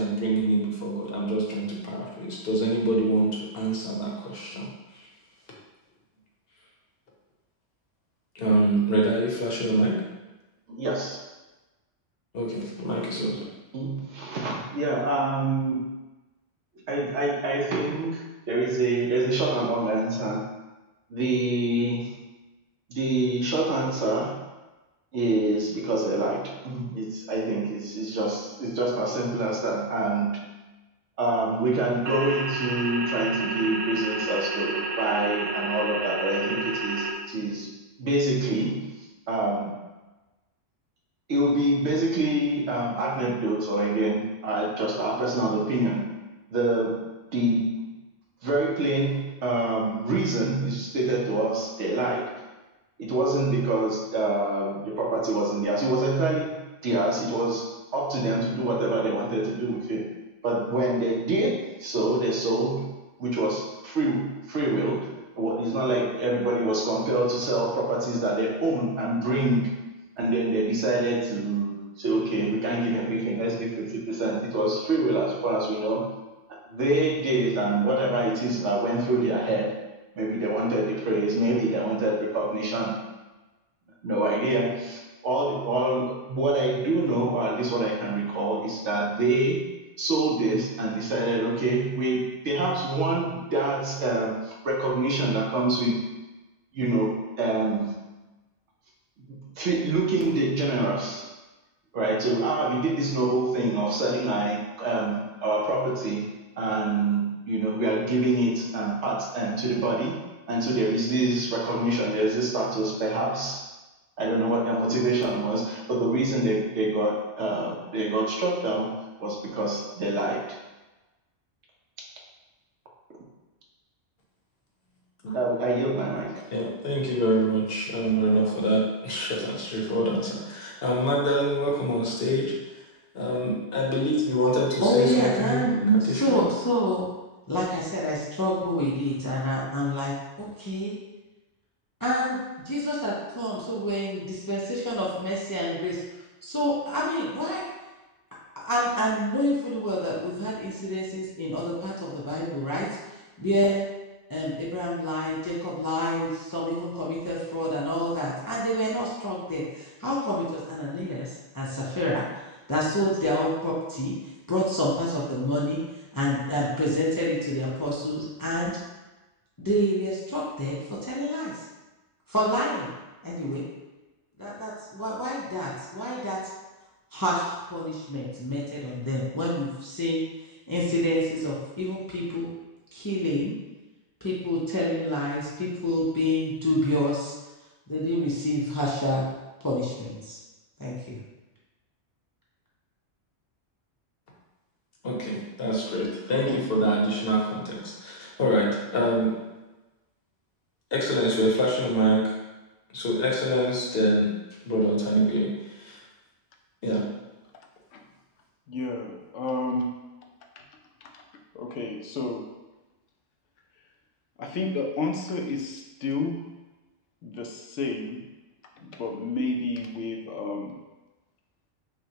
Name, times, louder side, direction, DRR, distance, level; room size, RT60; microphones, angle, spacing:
voice 1, 0.0-4.7 8.3-10.0 12.3-13.4 125.2-125.3 126.5-132.8 133.1-136.5 195.0-199.3 200.9-202.4 202.9-204.3 204.7-206.0 206.8-207.0, right 1 dB, 60° left, -2 dB, 1.0 m, -25 dB
voice 2, 10.7-11.2 13.7-15.9 16.9-20.4 21.1-22.2 22.9-24.4 25.1-30.4 31.2-37.7 38.0-38.9 39.3-39.7 41.3-46.1 46.5-47.8 48.4-52.3 53.0-57.7 57.9-60.1 60.4-62.9 63.2-65.1 65.4-69.7 70.2-76.1 76.7-79.7 80.2-83.0 84.0-89.7 90.0-96.0 96.7-98.0 99.2-101.2 101.9-106.3 106.6-110.1 110.5-113.6 114.2-118.9 119.2-120.6 125.3-126.3 196.5-196.6, right 2 dB, 75° right, -2 dB, 1.1 m, -26 dB
sound 1, 32.1-37.1, right 2 dB, 55° right, 0.7 m, -30 dB
voice 3, 134.8-135.8 136.2-137.0 137.5-141.0 142.0-142.4 142.6-146.0 146.4-147.6 148.7-152.9 153.4-153.9 154.3-162.2 162.7-164.1 164.5-165.8 166.1-168.8 169.6-170.7 171.0-171.6 172.3-172.9 173.2-173.6 174.4-176.4 177.1-180.2 180.7-182.5 182.9-183.5 184.2-187.3 187.9-189.2 189.6-190.4 190.8-191.2, left 1 dB, 25° left, -6 dB, 0.5 m, -27 dB
voice 4, 208.7-209.9 210.6-210.7 211.0-211.2 211.5-212.4 214.4-216.5 217.2-218.3 218.8-220.8, left 3 dB, 90° left, 3 dB, 0.9 m, -31 dB
5.9 x 2.1 x 2.8 m, 1.1 s
omnidirectional pair, 1.2 m